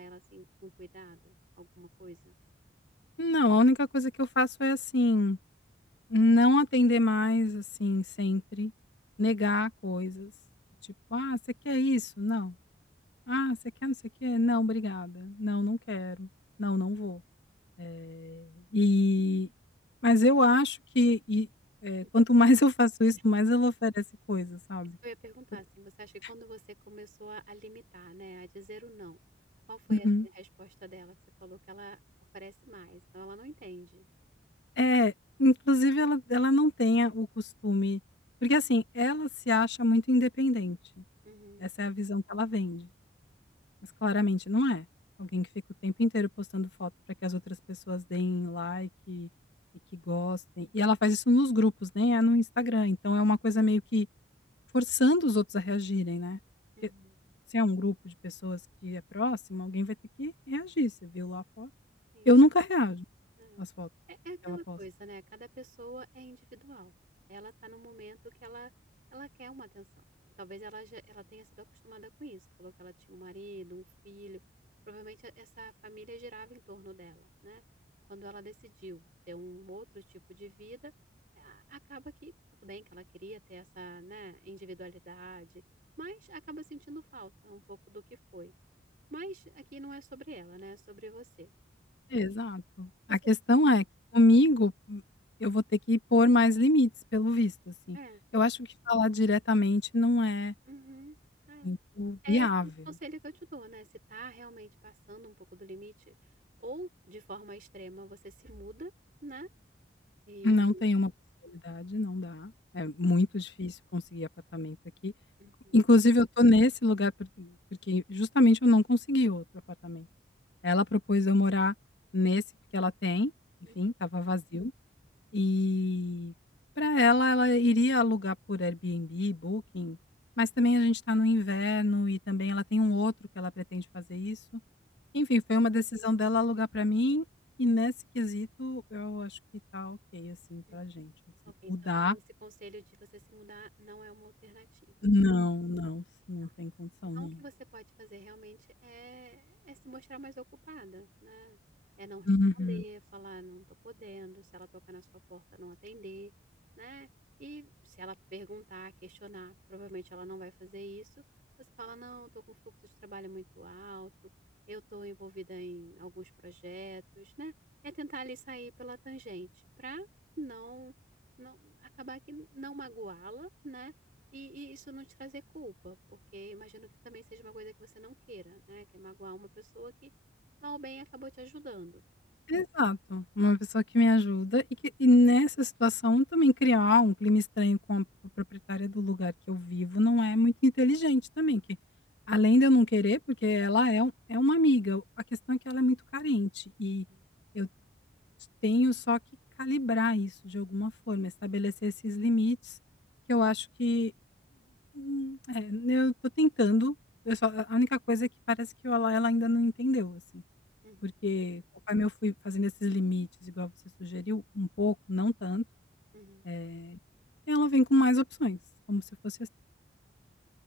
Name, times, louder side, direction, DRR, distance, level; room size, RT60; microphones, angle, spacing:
voice 1, 0.0-2.3 9.2-9.3 22.0-22.1 22.4-22.5 23.1-23.2 25.0-29.2 29.7-32.0 32.3-34.1 41.2-41.7 56.8-57.2 62.1-62.3 63.4-63.6 64.1-66.9 67.3-68.7 69.1-69.8 70.4-74.4 74.9-77.6 78.1-80.0 80.3-80.9 81.4-82.3 82.6-85.5 86.0-88.5 89.1-91.5 97.9-98.2 100.7-101.2 101.5-101.7 102.2-106.1 106.6-108.9 109.2-109.5 110.3-110.8 115.4-115.8 123.6-123.9 135.1-135.2 140.7-140.8 141.5-142.8 143.1-144.9 146.4-146.5 147.0-151.6 152.0-156.3 156.8-157.1 157.4-161.1 161.8-162.6 163.0-164.1 164.7-167.5 167.8-169.5 169.8-170.1 170.4-170.9 171.4-173.9 174.3-180.1 180.6-182.0 197.1-197.2 210.8-211.0 216.1-216.5, right 2 dB, 50° right, 5.1 m, -46 dB
voice 2, 3.2-5.4 6.1-8.7 9.2-10.3 11.1-11.4 11.6-12.5 13.3-13.9 14.2-16.3 16.6-17.2 17.8-19.5 20.0-21.5 21.8-25.0 29.9-30.3 34.8-35.1 35.4-38.0 38.4-40.8 41.6-42.9 44.0-44.8 45.2-45.5 45.8-46.9 47.2-49.3 49.9-54.1 54.7-56.4 57.5-61.7 62.2-63.0 63.6-63.9 64.4-64.8 92.1-93.8 94.1-95.0 95.4-98.0 98.3-100.5 101.6-102.7 110.4-111.1 111.4-114.8 115.0-115.1 115.7-117.5 117.9-119.4 119.8-120.1 120.6-121.7 122.1-122.4 122.7-123.3 123.8-124.7 125.3-126.3 126.8-130.0 130.4-134.4 135.1-137.2 137.6-139.4 139.7-141.1 141.6-142.2 145.0-147.4 152.3-152.8 182.5-184.6 185.0-188.0 188.4-191.6 192.3-195.0 195.5-197.0 197.5-197.7 198.6-199.2 199.6-202.7 203.3-204.1 204.9-206.9 207.3-210.4 211.0-211.6 211.9-213.7 214.0-215.6 216.5-217.0 217.5-218.6 218.9-219.5, left 2 dB, 85° left, 1.2 m, -26 dB
open air
head